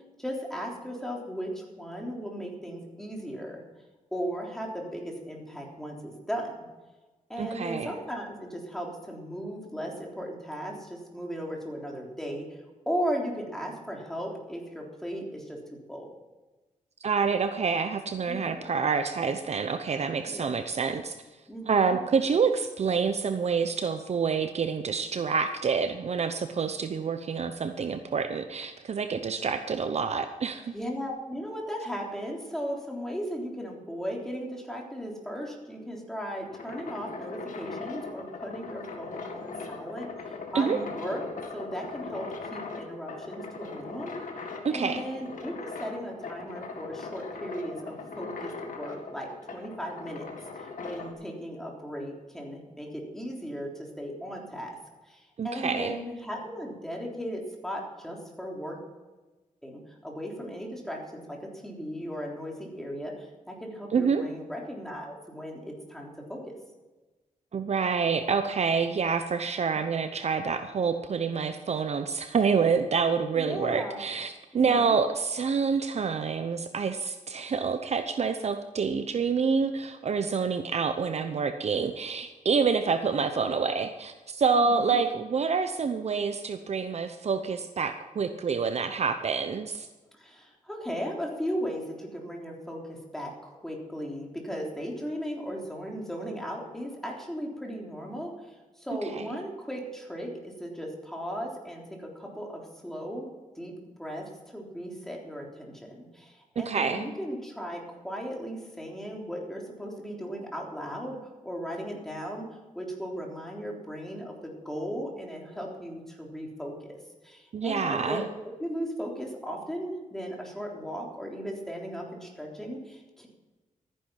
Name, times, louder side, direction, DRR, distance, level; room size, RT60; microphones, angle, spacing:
voice 1, 0.2-3.6 4.1-6.5 7.3-12.6 12.9-15.6 15.9-16.1 18.3-18.6 20.3-20.5 21.5-22.0 30.6-41.2 41.5-44.1 44.7-50.2 50.6-54.8 55.0-58.8 59.6-66.6 73.4-74.0 74.5-75.0 84.6-85.0 90.1-103.3 103.5-103.7 104.0-111.2 111.4-112.5 112.7-117.0 117.2-118.2 118.6-123.3, equal, 5° left, -1 dB, 3.5 m, -36 dB
voice 2, 7.4-8.0 17.0-21.2 21.7-30.7 40.5-40.8 44.6-45.0 55.4-55.9 63.9-64.2 67.5-89.9 99.1-99.2 106.7-107.0 117.5-118.3, right 5 dB, 50° right, 9 dB, 0.8 m, -27 dB
sound 1, 36.3-51.1, left 4 dB, 70° left, 2.2 m, -40 dB
13.5 x 10.5 x 5.9 m, 1.2 s
wide cardioid pair, 105°, 14 cm